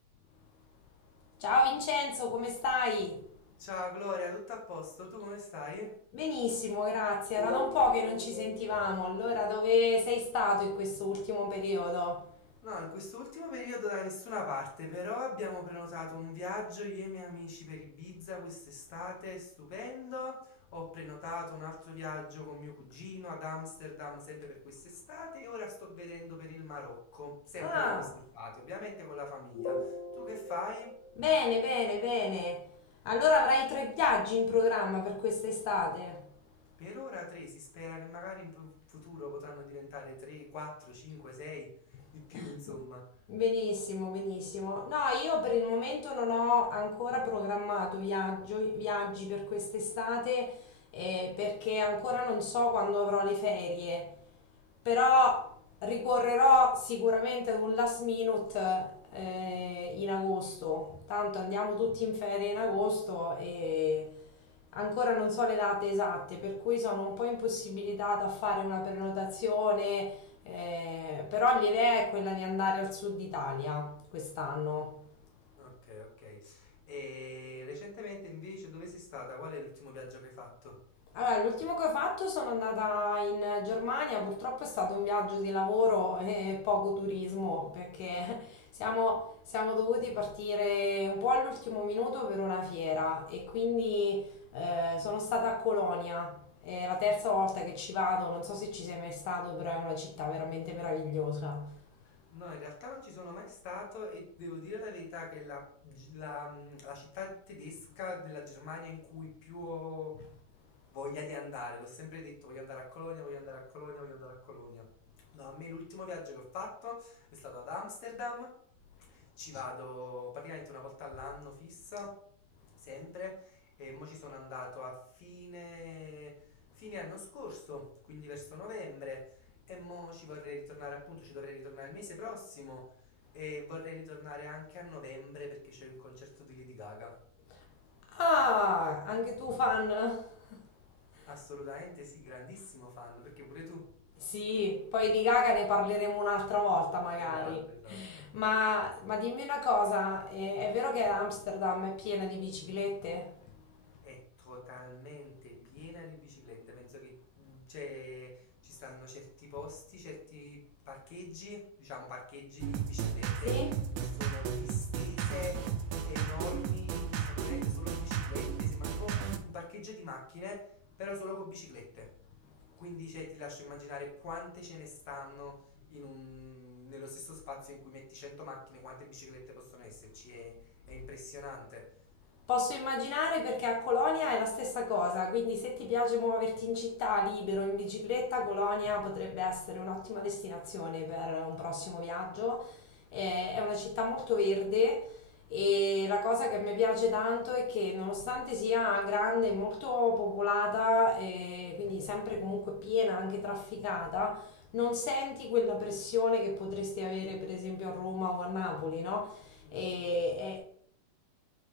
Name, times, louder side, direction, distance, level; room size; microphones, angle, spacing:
voice 1, 1.4-3.2 6.1-12.3 27.6-28.1 29.5-32.7 33.1-36.3 42.3-42.8 43.3-54.1 54.9-55.5 55.8-64.2 64.7-75.0 81.1-101.7 119.5-119.6 137.5-137.6 138.1-140.6 141.1-141.4 144.2-153.3 163.4-163.8 182.5-210.6, left 3 dB, 85° left, 2.4 m, -31 dB
voice 2, 3.6-5.9 12.6-30.9 36.8-43.0 75.6-80.8 97.0-97.5 102.1-110.2 110.9-114.9 115.3-118.5 119.1-122.1 122.8-126.3 126.8-132.9 133.3-137.1 141.3-143.8 147.2-148.0 154.0-165.8 166.1-172.1 172.8-175.6 175.9-181.9 209.6-210.3, left 4 dB, 60° left, 2.8 m, -43 dB
sound 1, 162.6-169.4, right 7 dB, 75° right, 2.1 m, -34 dB
9.7 x 4.2 x 3.3 m
omnidirectional pair, 3.7 m